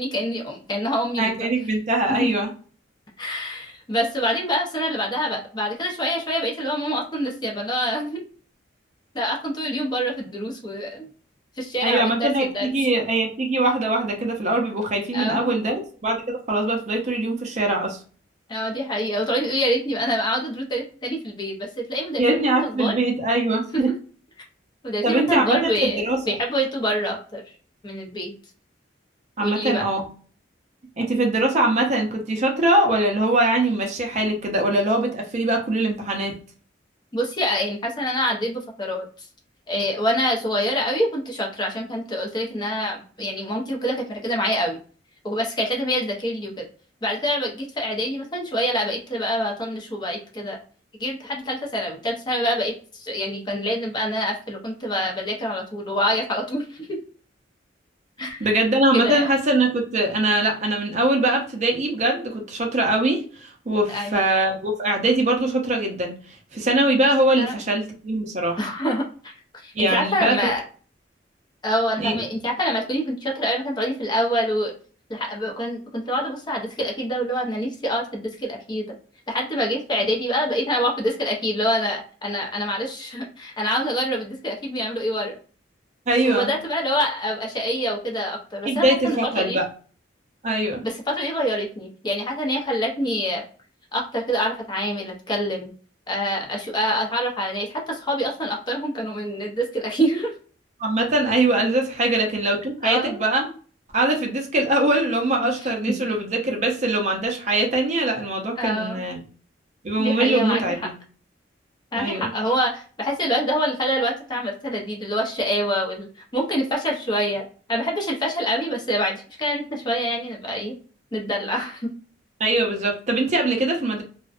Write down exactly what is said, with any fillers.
كأني أم كأنها أمي آه، بالضبط. كأنِك بنتها أيوه. بس وبعدين بقى السنة اللي بعدها بقى بعد كده شوية، شوية بقيت اللي هو ماما أصلًا نسيانة، اللي هو ده أصلًا طول اليوم برّه في الدروس وفي الشارع أيوه، ما والدرس كده هي للدرس. بتيجي هي بتيجي واحدة، واحدة كده، في الأول بيبقوا خايفين من آه. أول درس، وبعد كده خلاص بقى بتفضلي طول اليوم في الشارع أصلًا. آه، دي حقيقة، وتقعدي تقولي يا ريتني بقى أنا أبقى عاوزة دروس تا تاني في البيت، بس تلاقي يا ريتني مدرسين قعدت في كبار البيت أيوه. طب مدرسين أنتِ مثلًا كبار عامةً في بي الدراسة بيحبوا يدّوا برّه أكتر من البيت. قولي لي عامةً بقى. آه. أنتِ في الدراسة عامةً كنتِ شاطرة والّا اللي هو يعني ممشيّة حالِك كده، والّا اللي هو بتقفّلي بقى كل الامتحانات؟ بُصّي، آآ يعني حاسة إن أنا عدّيت بفترات. آآ وأنا صغيرة أوي كنت شاطرة، عشان كنت قُلت لِك إن أنا يعني مامتي وكده كانت مركّزة معايا أوي، وبس كانت لازم هي تذاكر لي وكده. بعد كده لمّا جيت في إعدادي مثلًا شوية لأ، بقيت بقى باطنّش وبقيت كده. جيت لحد تالتة ثانوي، تالتة ثانوي بقى بقيت يعني كان لازم بقى إن أنا أقفّل، وكنت ب باذاكر على طول وباعيّط على طول. بجد أنا كده عامةً يعني. حاسة إن كنت أنا لأ، أنا من أول بقى ابتدائي بجد كنت شاطرة أوي، وفي أيوه. وفي إعدادي برضه شاطرة جدًا. في ثانوي بقى هو اللي آه. فشلت فيه بصراحة. أنتِ يعني عارفة بقى كنت لمّا آه، أنا فاهماكِ. إيه؟ أنتِ عارفة لمّا تكوني كنتِ شاطرة أوي مثلًا تقعدي في الأول و لح ب كنت كنت باقعد أبُص على الديسك الأخير ده، واللي هو أنا نفسي أقعد في الديسك الأخير ده، لحد ما جيت في إعدادي بقى بقيت أنا باقعد في الديسك الأخير، اللي هو أنا أنا أنا معلش أنا عاوزة أجرّب الديسك الأخير بيعملوا إيه ورا. أيوه. وبدأت بقى اللي هو أبقى شقية وكده أكتر، دي بس أنا بداية حاسة إن الفترة الفشل دي بقى. أيوه. بس الفترة دي غيّرتني، يعني حاسة إن هي خلّتني أكتر كده أعرف أتعامل، أتكلّم، آآ أش أ أتعرّف على ناس، حتى صحابي أصلًا أكترهم كانوا من الديسك الأخير. عامةً أيوه ألذذ حاجة، لكن لو طول حياتِك آه. بقى قاعدة في الديسك الأول اللي هم أشطر ناس واللي بتذاكر بس، اللي ما عندهاش حياة تانية، لأ الموضوع كان آه. بيبقى دي ممل حقيقة معاكِ ومُتعب. حق. معاكِ حق، أيوه. هو باحس الوقت ده هو اللي خلّى الوقت بتاع المدرسة لذيذ، اللي هو الشقاوة وال ممكن الفشل شوية. أنا ما باحبش الفشل أوي، بس ما عنديش مشكلة إن إحنا شوية يعني نبقى إيه، نتدلّع. أيوه بالضبط. طب أنتِ قبل كده في المدرسة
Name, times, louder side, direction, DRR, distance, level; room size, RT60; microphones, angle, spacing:
voice 1, 0.0-1.5 2.1-2.3 3.2-8.2 9.1-11.1 11.6-12.7 15.1-15.5 18.5-23.0 23.7-23.8 24.8-27.5 27.8-28.3 29.4-29.8 37.1-39.1 39.7-44.8 45.2-46.7 47.0-50.6 51.0-56.9 58.2-58.5 58.9-59.3 63.9-64.2 67.4-67.6 68.6-69.3 69.6-70.6 71.6-74.7 75.1-79.0 79.3-85.4 86.2-89.6 90.8-93.4 93.9-95.7 96.1-100.3 102.1-102.2 102.8-103.2 105.9-106.0 108.6-109.0 110.0-110.6 111.9-120.8 121.1-121.9, equal, 25° left, 0 dB, 0.6 m, -26 dB
voice 2, 1.2-2.5 11.8-18.0 22.2-23.9 25.0-26.2 29.4-30.1 31.0-36.3 58.2-66.1 66.5-68.6 69.7-70.4 72.0-72.2 86.1-86.5 88.7-89.6 90.4-90.8 100.8-103.5 103.9-109.2 109.8-110.9 111.9-112.3 122.4-124.0, right 2 dB, 40° right, 2 dB, 0.5 m, -22 dB
2.5 x 2.1 x 2.4 m, 0.41 s
head